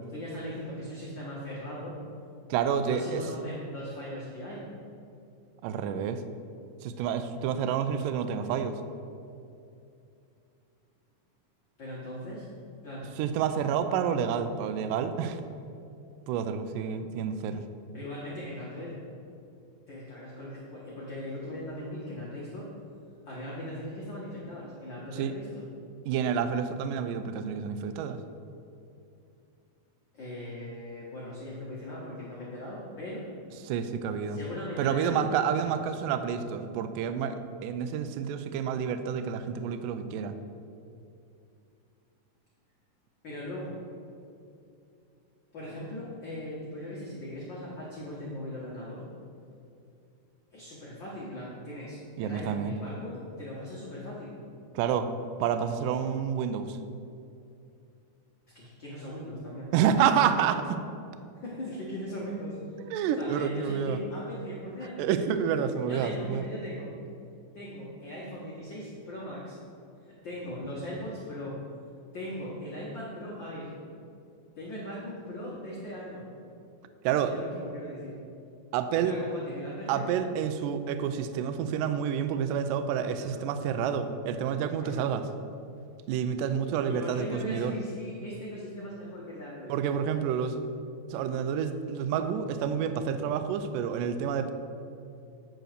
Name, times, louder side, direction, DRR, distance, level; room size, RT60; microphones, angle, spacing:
voice 1, 0.0-2.0 2.8-4.7 7.3-7.6 11.8-12.5 12.8-13.1 17.9-19.0 19.9-22.7 23.2-25.6 30.1-33.3 34.3-35.8 43.2-43.8 45.5-49.1 50.5-54.3 58.5-59.7 61.4-62.6 63.2-65.0 65.9-66.9 67.5-69.6 70.1-71.6 72.1-73.7 74.6-76.2 77.2-78.2 78.9-80.2 83.1-83.4 84.8-85.0 86.9-89.7, left 1 dB, 85° left, -7 dB, 1.0 m, -39 dB
voice 2, 2.5-3.3 5.6-6.2 6.8-8.8 13.2-15.4 16.3-17.6 25.1-25.3 26.1-28.2 33.6-34.4 34.8-40.3 52.2-52.8 54.8-55.1 55.4-56.8 59.7-60.8 62.9-64.0 65.0-66.4 77.0-77.3 78.7-79.2 79.9-85.3 86.1-87.8 89.7-90.6 91.1-94.5, right 8 dB, 80° right, 10 dB, 2.0 m, -29 dB
9.1 x 3.9 x 6.5 m, 2.6 s
omnidirectional pair, 4.2 m